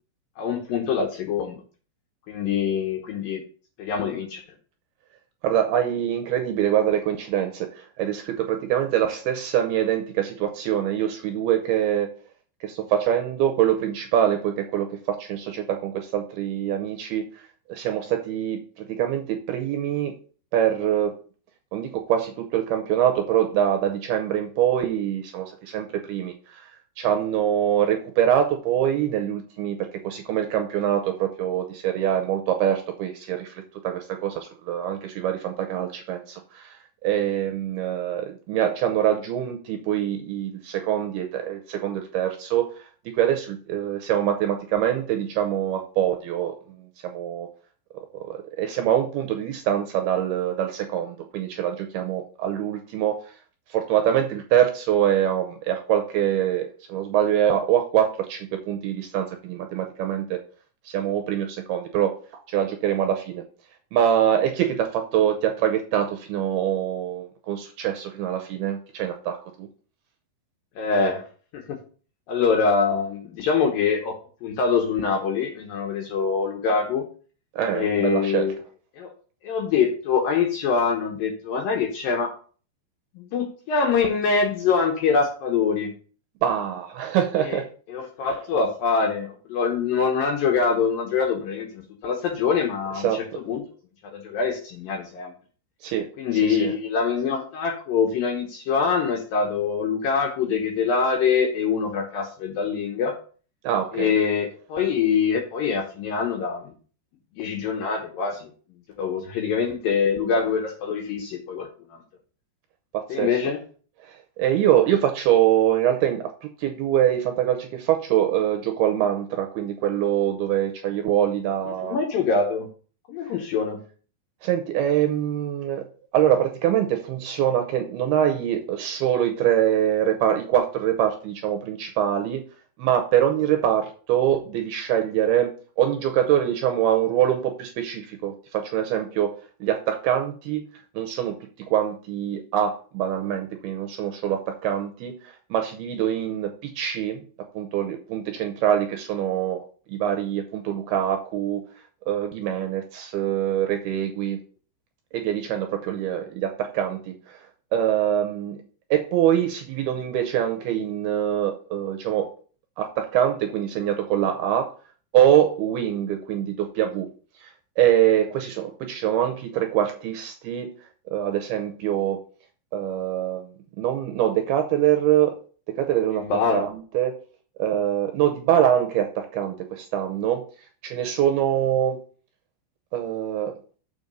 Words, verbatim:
a un punto dal secondo. Quindi, quindi speriamo di vincere. Guarda, hai incredibile, guarda le coincidenze. Hai descritto praticamente la stessa mia identica situazione. Io sui due che, che sto facendo, quello principale, poi che è quello che faccio in società con quest'altri amici, eh, siamo stati praticamente primi per, eh, non dico quasi tutto il campionato, però da, da dicembre in poi siamo stati sempre primi. Ci hanno recuperato poi negli ultimi, perché così come il campionato proprio di Serie A è molto aperto, poi si è riflettuta questa cosa sul- anche sui vari fantacalci, penso. Ehm, eh, mi ha- ci hanno raggiunti poi il secondi e te- il secondo e il terzo, di cui adesso eh, siamo matematicamente, diciamo, a podio, mm, siamo, eh, e siamo a un punto di distanza dal, dal secondo, quindi ce la giochiamo all'ultimo. Fortunatamente il terzo è a, è a qualche, se non sbaglio, è a- o a quattro o a cinque punti di distanza, quindi matematicamente siamo o primi o secondi, però ce la giocheremo alla fine. Ma e chi è che ti ha fatto, ti ha traghettato fino con successo fino alla fine? Chi c'hai in attacco tu? Eh, allora, diciamo che ho puntato sul Napoli, mi sono preso Lukaku Eh, bella scelta. e, e ho, e ho detto, a inizio anno, ho detto, ma sai che c'è? Ma buttiamo in mezzo anche Raspadori. Bah! E, e ho fatto affare. Lo- non, non ha giocato, non ha giocato praticamente per tutta la stagione, ma a un certo Esatto. punto ho cominciato a giocare e segnare sempre. Sì, sì, sì. Quindi la- il mio attacco fino a inizio anno è stato Lukaku, De Ketelare e uno fra Castro e Dallinga. Ah, ok. E poi, e poi a fine anno, da dieci giornate quasi, giocavo praticamente Lukaku e Raspadori fissi e poi qualcun altro. Te Pazzesco. invece? E io, io faccio, in realtà in- a tutti e due i fantacalci che faccio, eh, gioco al mantra, quindi quello dove c'hai i ruoli Non ci ho da. mai giocato. Come funziona? Senti, ehm, allora praticamente funziona che non hai solo i tre reparti, i quattro reparti, diciamo, principali, ma per ogni reparto devi scegliere, ogni giocatore, diciamo, ha un ruolo un po' più specifico. Ti faccio un esempio, gli attaccanti non sono tutti quanti A, banalmente, quindi non sono solo attaccanti, ma si dividono in P C, appunto, le punte centrali che sono i vari, appunto, Lukaku, eh, Gimenez, eh, Retegui e via dicendo, proprio gli, gli attaccanti. Ehm, e poi si dividono invece anche in, eh, eh, diciamo, attaccante, quindi segnato con la A, o wing, quindi W. E questi sono, poi ci sono anche i trequartisti, eh, ad esempio, eh, non, no, De Ketelaere, De Ketelaere è un Di Bala? attaccante, eh, no, Dybala anche è attaccante quest'anno, ce ne sono, eh,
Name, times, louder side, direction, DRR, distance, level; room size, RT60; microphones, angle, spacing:
voice 1, 0.4-1.6 2.3-3.4 3.8-4.4 70.8-71.2 71.5-71.8 72.3-74.1 74.4-77.1 77.7-78.5 79.0-79.1 79.4-82.3 83.2-85.9 87.4-87.6 87.9-93.6 94.0-95.3 96.2-103.2 103.9-106.7 107.4-108.5 109.0-112.0 113.1-113.6 121.8-122.7 123.1-123.8 176.2-176.7, left 5 dB, 75° left, 2 dB, 2.2 m, -24 dB
voice 2, 5.4-12.1 12.6-17.3 17.7-20.1 20.5-21.2 21.7-26.7 27.0-29.8 30.0-42.9 43.1-46.6 47.0-47.5 48.3-53.3 53.7-60.4 60.9-62.1 62.5-63.4 63.9-69.7 77.5-78.5 86.4-87.7 93.0-93.2 95.8-96.1 96.3-96.7 103.6-104.1 112.9-113.3 114.0-122.0 124.4-125.9 126.1-132.4 132.8-135.5 135.8-139.4 139.6-140.6 140.9-147.2 147.5-149.6 149.9-151.6 152.1-154.4 155.1-157.4 157.7-158.6 158.9-162.3 162.8-164.7 165.1-167.1 167.4-167.5 167.8-170.7 171.1-172.2 172.7-173.5 173.8-175.3 175.8-176.3 176.5-177.2 177.6-180.4 180.8-182.0 182.9-183.5, right 10 dB, 80° right, 5 dB, 2.3 m, -24 dB
7.0 x 5.4 x 5.1 m, 0.41 s
omnidirectional pair, 5.1 m